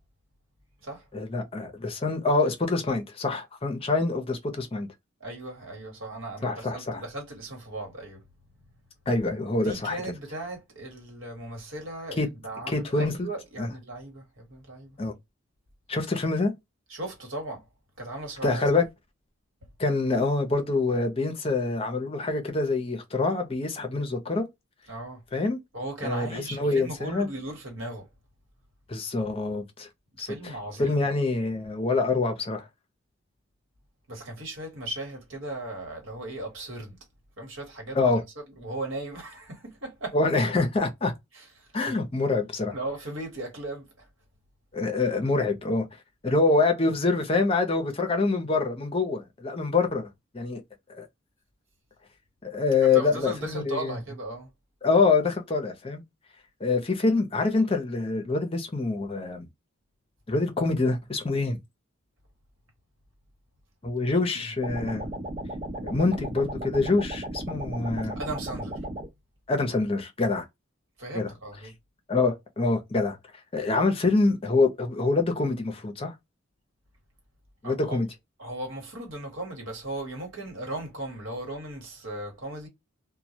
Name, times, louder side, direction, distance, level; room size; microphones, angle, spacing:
voice 1, 1.1-4.9 6.4-7.0 9.1-10.0 12.2-12.3 12.7-13.3 13.6-13.7 15.0-15.1 15.9-16.5 18.4-18.8 19.8-24.5 25.3-25.6 26.0-27.3 28.9-29.9 30.2-30.5 30.8-32.7 37.9-38.2 40.1-41.1 41.7-42.7 44.7-45.8 46.2-50.6 51.0-51.1 52.4-54.0 54.8-56.0 56.6-59.5 60.3-61.6 63.8-65.1 65.8-68.2 69.5-70.5 71.1-71.3 72.1-73.2 73.5-76.1 77.6-78.1, left 3 dB, 30° left, 0.6 m, -25 dB
voice 2, 5.2-8.2 9.6-15.0 16.9-17.6 18.0-18.7 24.9-25.2 25.7-28.1 30.2-31.1 34.1-37.0 37.4-38.0 38.6-40.3 41.3-41.7 42.7-44.1 52.8-54.5 64.1-64.5 68.1-68.8 71.0-71.7 77.6-78.0 78.4-82.7, right 2 dB, 75° right, 1.2 m, -37 dB
sound 1, 64.6-69.1, right 1 dB, 30° right, 0.4 m, -35 dB
2.2 x 2.1 x 2.7 m
head